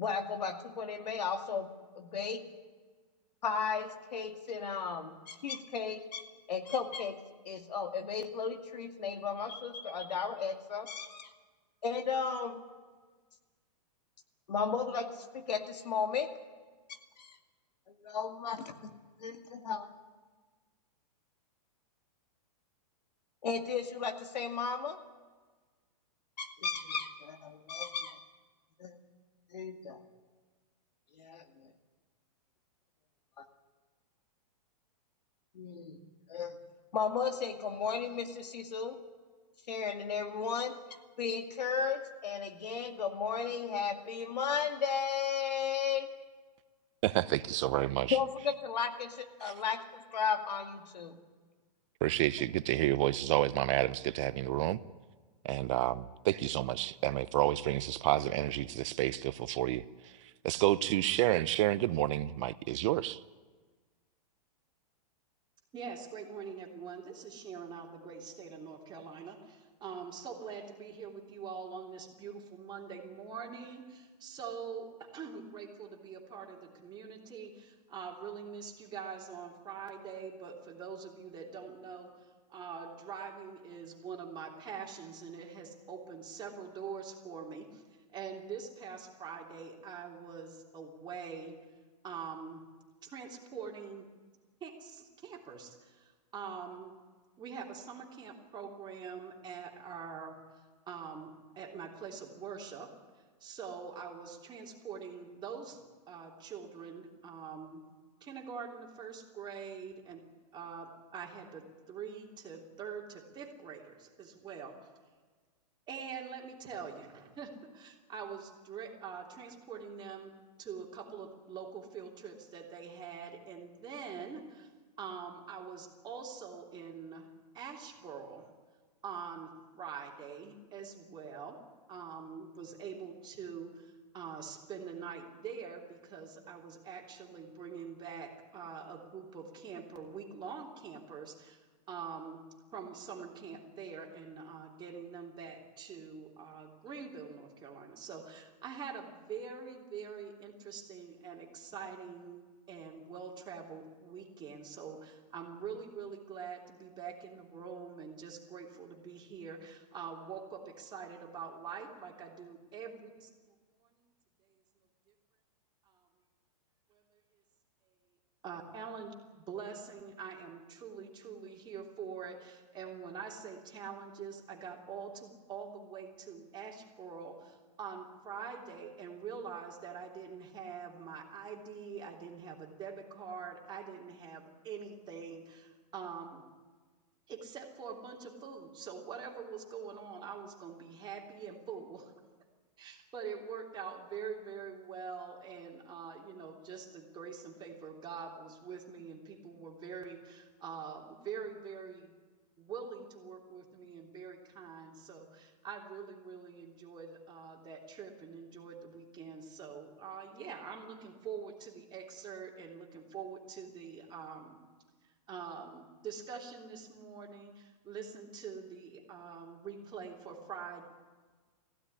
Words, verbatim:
Well, I go by Tukwale Bay. I also bake pies, cakes, and um cheesecakes and cupcakes. It's uh, Evade Floaty Treats, named by my sister, Adara Exa. And um, my mother would like to speak at this moment. Hello, my sister. And then she would like to say, Mama. My mother said, good morning, Mister Cecil, Sharon, and everyone. Be encouraged. And again, good morning. Happy Monday. Thank you so very much. Don't forget to like and uh, like, subscribe on YouTube. Appreciate you. Good to hear your voice as always, Mama Adams. Good to have you in the room. And um, thank you so much, Emma, for always bringing this positive energy to the space. Grateful for you. Let's go to Sharon. Sharon, good morning. Mike is yours. Yes, great morning, everyone. This is Sharon out of the great state of North Carolina. Um, so glad to be here with you all on this beautiful Monday morning. So grateful to be a part of the community. Uh, really missed you guys on Friday, but for those of you that don't know, uh, driving is one of my passions and it has opened several doors for me. And this past Friday, I was away um, transporting campers. Um, we have a summer camp program at our um, at my place of worship. So I was transporting those uh, children, um, kindergarten to first grade, and uh, I had the three to third to fifth graders as well. And let me tell you, I was uh, transporting them to a couple of local field trips that they had. And then um, I was also in Asheboro on Friday as well. Um, was able to uh, spend the night there because I was actually bringing back uh, a group of camper, week-long campers um, from summer camp there and uh, getting them back to uh, Greenville, North Carolina. So I had a very, very interesting and exciting and well-traveled weekend. So I'm really, really glad to be back in the room and just grateful to be here. Uh, woke up excited about life like I do every single morning. Today is no different. Um, whether it's a uh, Alan blessing, I am truly, truly here for it. And when I say challenges, I got all to all the way to Asheboro on Friday and realized that I didn't have my I D, I didn't have a debit card, I didn't have anything um, except for a bunch of food. So whatever was going on, I was going to be happy and full. But it worked out very, very well. And, uh, you know, just the grace and favor of God was with me, and people were very, uh, very, very willing to work with me and very kind. So I really, really enjoyed uh, that trip and enjoyed the weekend. So, uh, yeah, I'm looking forward to the excerpt and looking forward to the um, um, discussion this morning. Listen to the um, replay for Friday.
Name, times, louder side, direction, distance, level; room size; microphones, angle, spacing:
voice 1, 0.0-2.4 3.4-7.2 7.4-11.3 11.8-12.6 14.5-16.3 16.9-17.4 18.0-18.9 19.2-19.9 23.4-25.0 26.4-28.2 28.8-29.0 29.5-30.0 31.1-31.7 33.4-33.5 35.5-36.0 36.3-36.6 36.9-39.0 39.7-40.8 41.2-46.1 48.1-51.2, left 6 dB, 80° left, 2.3 m, -35 dB
voice 2, 47.0-48.2 49.5-49.6 52.0-54.8 55.4-59.9 60.4-63.2, right 15 dB, 50° right, 0.8 m, -29 dB
voice 3, 65.7-87.8 88.1-91.6 92.0-92.6 93.0-94.1 94.6-97.0 97.4-100.4 100.9-105.8 106.1-107.8 108.2-110.2 110.5-114.8 115.9-120.3 120.6-124.7 125.0-128.5 129.0-131.6 131.9-142.4 142.7-163.3 163.8-163.9 165.9-166.1 166.9-167.0 168.4-186.4 187.3-192.1 192.8-202.2 202.6-214.6 215.3-220.9, right 6 dB, 20° right, 3.4 m, -45 dB
20.0 x 16.0 x 9.9 m
hypercardioid pair, 135°, 21 cm